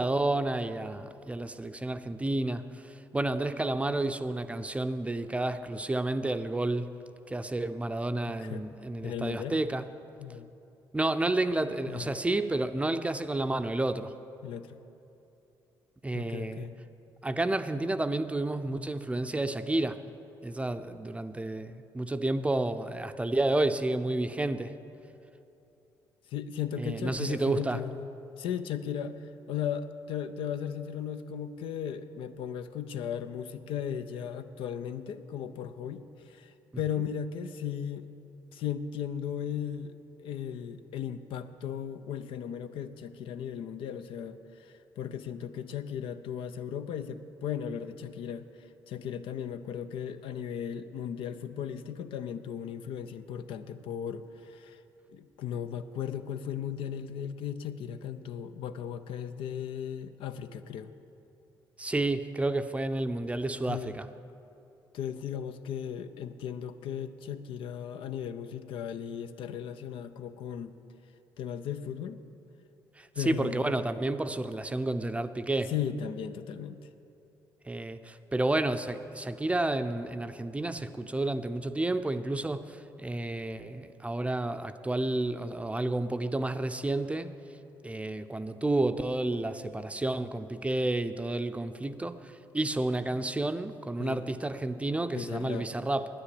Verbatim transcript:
Maradona y a, y a la selección argentina. Bueno, Andrés Calamaro hizo una canción dedicada exclusivamente al gol que hace Maradona en, en el Estadio Azteca. No, no el de Inglaterra, o sea, sí, pero no el que hace con la mano, el otro. El otro. Eh, acá en Argentina también tuvimos mucha influencia de Shakira. Esa durante mucho tiempo, hasta el día de hoy, sigue muy vigente. Sí, siento que Eh, no sé si te gusta. Sí, Shakira, o sea, te, te voy a ser sincero, no es como que me ponga a escuchar música de ella actualmente, como por hobby, pero Ujú. mira que sí, sí entiendo el, el, el impacto o el fenómeno que es Shakira a nivel mundial, o sea, porque siento que Shakira, tú vas a Europa y se pueden hablar de Shakira. Shakira también me acuerdo que a nivel mundial futbolístico también tuvo una influencia importante por no me acuerdo cuál fue el mundial en el que Shakira cantó. Waka Waka es de África, creo. Sí, creo que fue en el Mundial de Sí. Sudáfrica. Entonces, digamos que entiendo que Shakira a nivel musical y está relacionada como con temas de fútbol, Sí, porque bueno, pero también por su relación con Gerard sí, Piqué. también totalmente. Eh, pero bueno, Sha- Shakira en, en Argentina se escuchó durante mucho tiempo, incluso eh, ahora actual o, o algo un poquito más reciente, eh, cuando tuvo toda la separación con Piqué y todo el conflicto, hizo una canción con un artista argentino que se llama el Bizarrap. Bizarrap.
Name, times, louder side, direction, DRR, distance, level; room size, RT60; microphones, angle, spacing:
voice 1, 0.0-6.9 7.3-9.8 10.9-14.1 16.0-16.6 17.2-20.0 20.4-24.7 26.8-27.8 61.8-64.1 73.0-75.7 77.7-87.3 87.8-96.1, right 2 dB, 15° right, 10 dB, 0.5 m, -30 dB
voice 2, 9.0-9.6 10.2-10.5 11.9-12.2 14.4-14.8 16.1-16.7 26.3-28.1 28.4-29.2 29.5-38.1 38.5-48.4 48.9-54.8 55.1-60.9 63.7-64.0 64.9-70.7 71.4-72.2 73.2-73.8 75.7-76.9 94.0-94.3 95.1-95.7, left 8 dB, 75° left, 10 dB, 0.6 m, -36 dB
10.0 x 9.4 x 8.5 m, 2.8 s
supercardioid pair, 80°, 9 cm